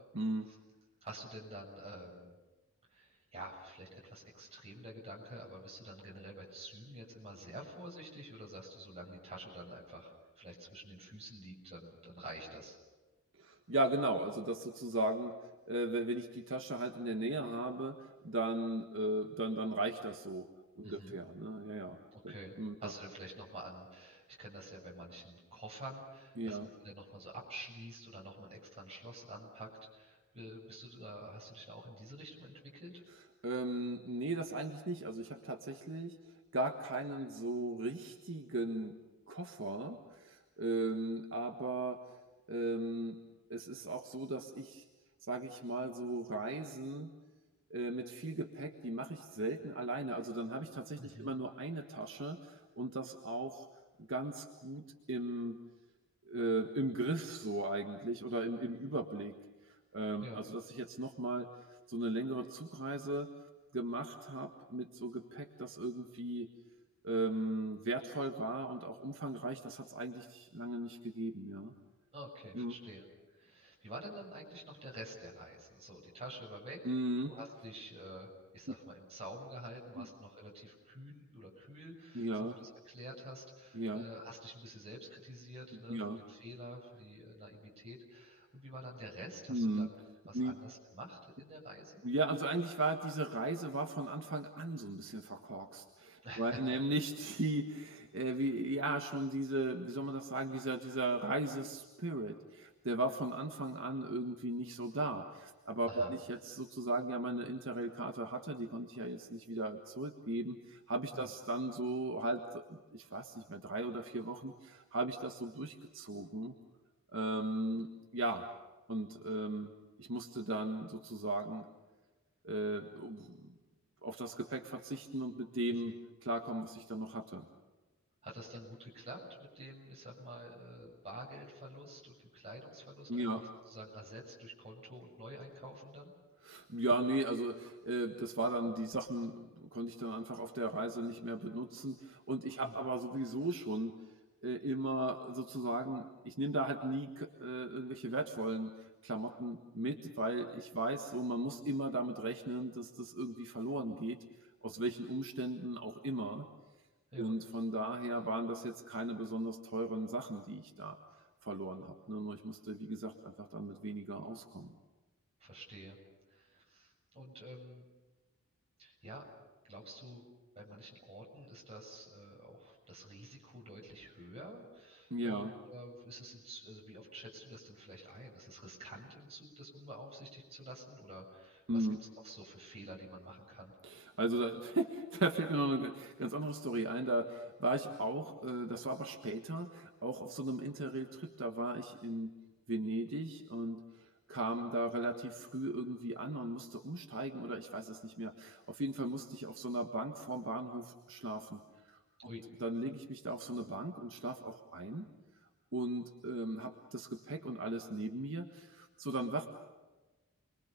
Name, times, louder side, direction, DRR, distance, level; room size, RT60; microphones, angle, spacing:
voice 1, 0.1-0.5 13.4-15.3 15.7-18.0 18.2-20.4 20.8-22.0 22.2-22.9 26.4-26.7 33.4-36.2 36.5-39.0 39.3-42.0 42.5-43.2 43.5-44.8 45.3-47.1 47.7-53.7 54.0-54.8 55.1-55.6 56.2-59.3 59.7-61.5 61.9-63.3 63.7-66.5 67.0-71.7 72.5-72.7 76.8-77.3 80.0-80.1 82.1-82.5 83.7-84.0 85.9-86.2 89.5-89.9 90.3-90.5 92.0-116.5 117.1-118.4 118.9-119.7 120.0-121.6 122.4-123.5 124.0-125.9 126.2-127.5 133.1-133.4 136.4-144.1 144.4-148.7 149.0-154.2 154.6-156.5 157.2-161.0 161.4-164.7 175.1-175.5 181.7-182.0 183.8-192.3 192.7-201.6 201.9-202.0 202.6-205.1 205.7-209.5, right 2 dB, 65° right, 4 dB, 1.5 m, -37 dB
voice 2, 1.0-2.3 2.9-12.8 20.8-21.2 22.1-22.5 22.8-33.0 51.0-51.3 60.2-60.4 72.1-73.1 73.3-76.8 77.3-89.9 90.3-91.9 96.2-96.8 105.9-106.2 111.1-111.3 128.2-129.2 129.5-136.1 142.6-142.7 157.1-157.3 165.4-166.0 166.3-167.8 168.8-169.2 169.6-170.2 170.6-181.9 182.2-183.7 202.2-202.4, right 1 dB, 30° right, -1 dB, 7.1 m, -49 dB
29.5 x 22.5 x 6.9 m, 1.2 s
head